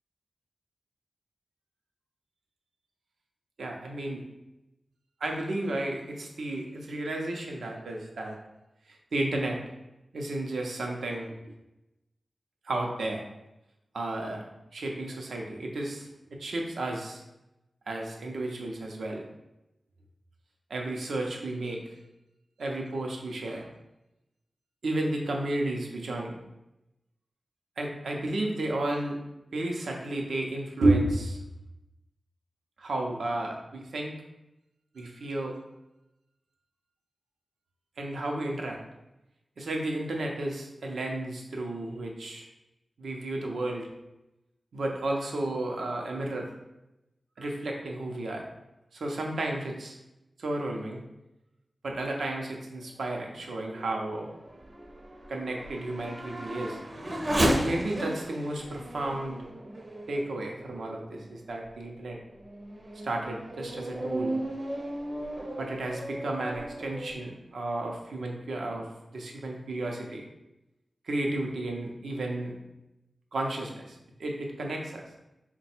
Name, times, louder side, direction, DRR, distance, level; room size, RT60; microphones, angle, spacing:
voice 1, 3.6-4.2 5.2-8.4 8.9-9.6 10.1-11.5 12.6-13.2 13.9-14.4 14.7-17.2 17.9-19.2 20.7-21.8 22.6-23.7 24.8-26.4 27.8-29.2 29.5-31.4 32.8-34.1 34.9-35.6 38.0-38.8 39.6-42.4 43.0-43.9 44.7-46.5 47.4-48.4 48.9-50.0 50.4-51.0 51.8-54.3 55.3-56.8 57.6-59.4 60.1-62.2 63.0-64.4 65.6-70.2 71.0-72.5 73.3-75.1, right 2 dB, 90° right, 1 dB, 0.6 m, -32 dB
Race car auto racing / Accelerating revving vroom, 53.3-61.0 61.6-61.7 62.3-67.1, right 1 dB, 40° right, 0.5 m, -34 dB
3.9 x 2.2 x 4.3 m, 0.95 s
wide cardioid pair, 65°, 0 cm